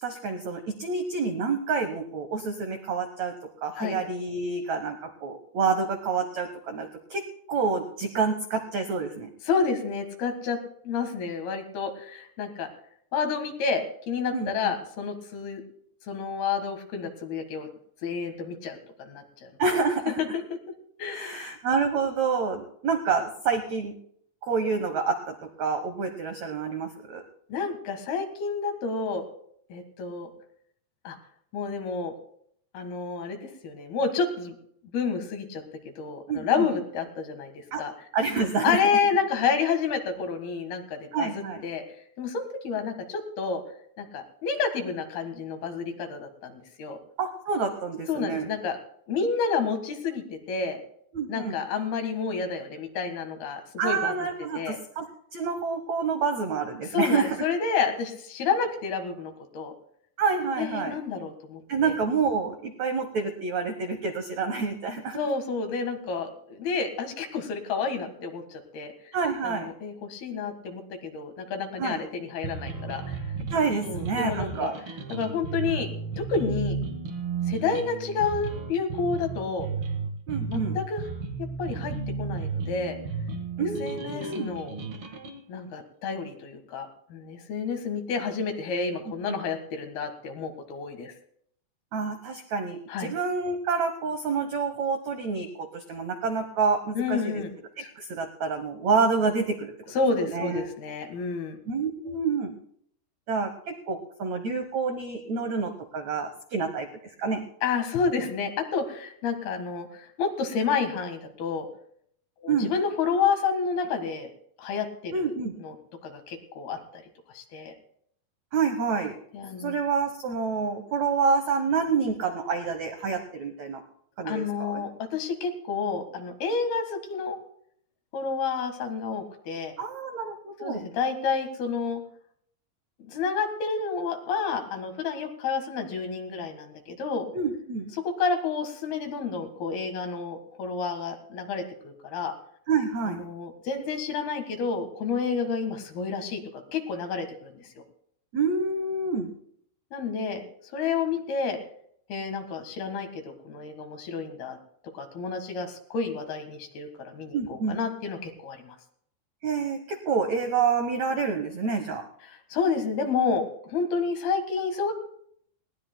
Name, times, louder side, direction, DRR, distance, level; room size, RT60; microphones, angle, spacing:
voice 1, 0.0-3.3 3.6-7.2 7.5-9.3 14.3-14.7 19.6-20.2 21.1-23.9 24.4-25.2 25.6-27.2 36.3-36.7 37.7-37.8 38.1-38.8 41.1-41.6 47.2-48.5 51.1-51.5 53.8-55.1 55.3-57.4 60.2-61.0 61.7-65.2 69.1-69.7 71.8-72.0 73.5-74.8 80.3-80.7 83.6-84.5 91.9-97.4 98.0-100.0 100.3-100.7 101.7-102.5 103.3-106.9 107.2-107.4 112.5-112.7 115.1-115.5 118.5-119.1 119.6-123.8 124.2-124.8 129.8-130.9 137.3-137.9 142.7-143.2 148.3-149.3 157.3-157.8 159.4-162.0, right 5 dB, 80° right, 5 dB, 1.6 m, -28 dB
voice 2, 9.4-10.6 10.8-12.7 13.1-15.6 16.0-17.7 18.0-19.5 20.2-20.4 21.0-21.6 27.5-29.2 29.7-30.3 31.0-31.2 31.5-32.1 32.7-34.5 34.9-35.6 36.0-37.9 38.6-41.8 42.2-43.6 44.0-47.0 48.1-48.8 49.1-50.8 51.3-54.1 54.5-54.8 56.9-59.7 60.6-62.0 65.1-69.1 69.4-73.2 73.8-74.7 75.1-75.9 76.2-76.8 77.5-79.7 80.5-81.0 81.6-83.0 83.6-84.7 85.5-91.1 92.9-93.1 96.9-97.5 97.8-97.9 99.9-101.6 107.6-111.7 112.4-114.3 114.6-115.3 115.6-115.7 116.0-117.0 117.3-117.7 119.3-119.7 124.3-127.4 128.1-129.7 130.6-132.0 133.0-137.3 138.0-142.3 143.1-147.7 149.9-150.4 150.7-151.6 152.1-154.6 154.9-158.8 162.3-164.9, left 5 dB, 65° left, 6 dB, 3.3 m, -30 dB
sound 1, 72.4-85.4, right 4 dB, 60° right, 1.4 m, -33 dB
21.0 x 18.5 x 2.2 m, 0.65 s
omnidirectional pair, 5.0 m